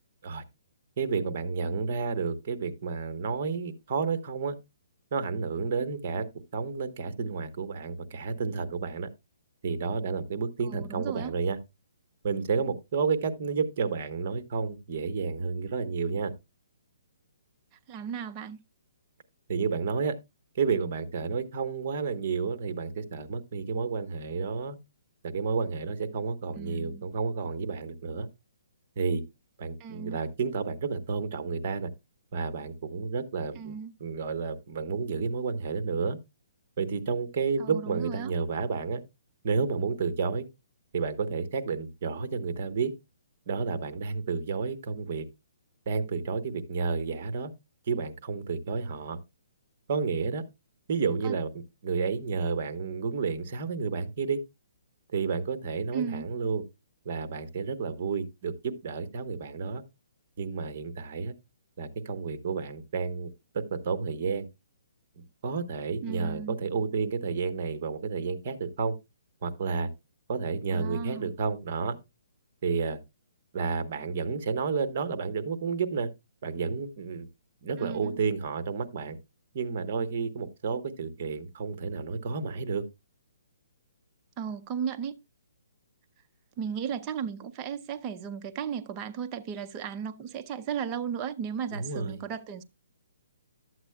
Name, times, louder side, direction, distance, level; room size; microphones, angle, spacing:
voice 1, 1.0-4.6 5.1-6.3 6.5-9.1 9.6-11.6 12.2-16.3 19.5-20.2 20.5-24.8 25.2-28.3 29.0-29.2 29.6-31.9 32.3-33.7 34.0-36.2 36.8-39.0 39.4-40.4 40.9-42.9 43.5-45.2 45.9-47.5 47.9-49.2 49.9-50.4 50.9-51.5 51.8-54.4 55.1-56.6 57.0-59.8 60.4-61.3 61.8-63.3 63.5-64.5 65.4-69.0 69.4-69.9 70.3-72.0 72.6-73.0 73.5-76.1 76.4-77.3 77.6-79.2 79.5-82.8 91.7-92.2, right 5 dB, 40° right, 1.1 m, -31 dB
voice 2, 10.6-11.3 17.7-18.6 26.5-27.1 29.8-30.2 33.5-33.9 37.6-38.3 51.2-51.4 55.9-56.3 66.0-66.6 70.7-71.3 77.8-78.2 84.4-85.2 86.6-92.6, right 7 dB, 20° right, 0.5 m, -35 dB
12.0 x 7.9 x 2.3 m
hypercardioid pair, 165°, 0 cm